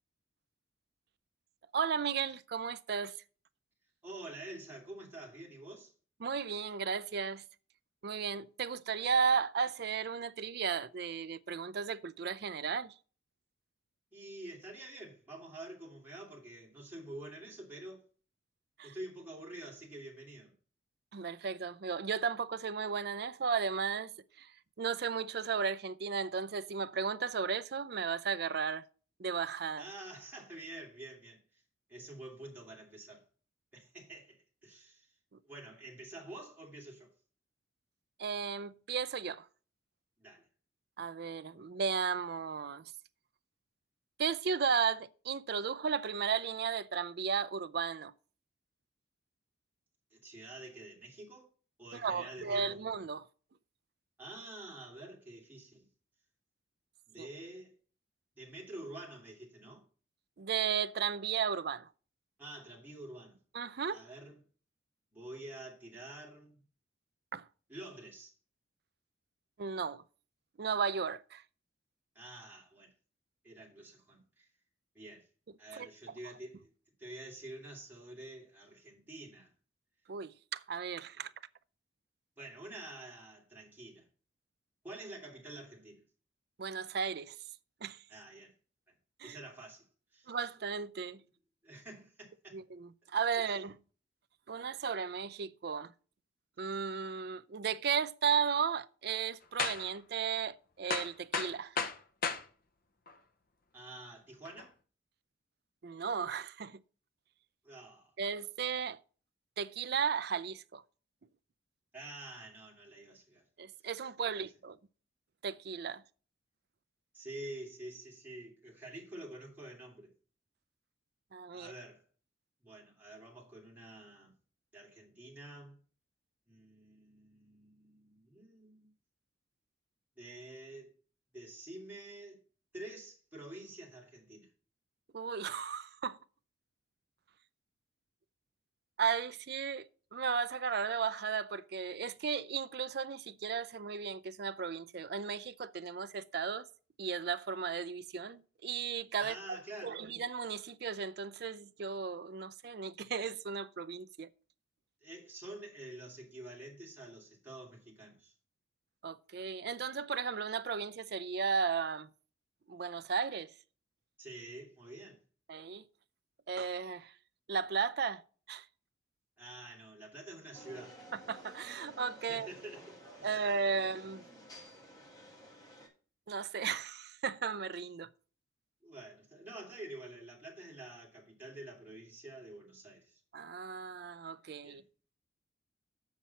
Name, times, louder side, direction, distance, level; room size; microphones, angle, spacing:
voice 1, 1.7-3.1 6.2-7.4 8.0-12.9 18.8-18.9 21.1-24.1 24.4-24.5 24.8-28.8 29.2-29.8 38.2-39.5 41.0-42.9 44.2-48.1 51.9-53.3 57.2-57.3 60.4-61.9 63.5-64.0 67.3-67.4 69.6-70.0 70.6-71.4 75.7-75.9 80.1-81.3 86.6-87.4 87.8-88.0 89.2-89.4 90.3-91.2 92.5-93.8 94.5-95.9 96.6-101.8 105.8-106.8 108.2-109.0 109.6-110.8 113.6-114.8 115.4-116.0 121.3-121.7 135.1-136.2 139.0-139.9 140.1-146.7 147.0-149.4 149.8-154.3 159.0-162.1 162.7-163.5 165.5-165.8 166.5-167.1 167.5-168.2 168.5-168.6 171.3-172.5 173.2-174.2 176.3-178.1 183.3-184.8, right 6 dB, 55° right, 0.4 m, -35 dB
voice 2, 4.0-5.9 14.1-18.1 18.8-20.5 29.8-31.6 31.9-33.2 33.7-35.1 35.4-37.1 40.2-40.5 50.1-51.5 51.8-52.9 54.2-55.9 57.1-57.7 58.3-59.8 62.4-63.4 63.9-64.4 65.1-66.6 67.7-68.3 72.1-72.9 73.4-74.5 74.9-75.3 75.6-76.7 77.0-79.5 82.4-84.1 84.8-86.0 88.1-88.5 89.2-89.8 90.1-90.3 91.6-92.6 93.3-93.5 103.7-104.7 107.6-108.1 111.9-113.5 114.2-114.5 117.1-120.1 121.5-122.0 122.6-124.3 124.7-125.8 126.5-128.9 130.2-130.9 131.3-132.4 132.7-134.5 149.2-150.0 155.0-158.3 164.2-165.2 169.4-171.0 172.2-173.5 173.8-173.9 178.8-183.2 184.6-184.8, right 1 dB, 10° right, 2.9 m, -48 dB
sound 1, 99.6-99.9 100.3-100.4 100.9-102.4 103.1-103.2 104.4-104.6, left 5 dB, 50° left, 0.8 m, -34 dB
sound 2, 170.5-175.9, right 1 dB, 20° left, 1.7 m, -53 dB
7.3 x 7.3 x 4.1 m
head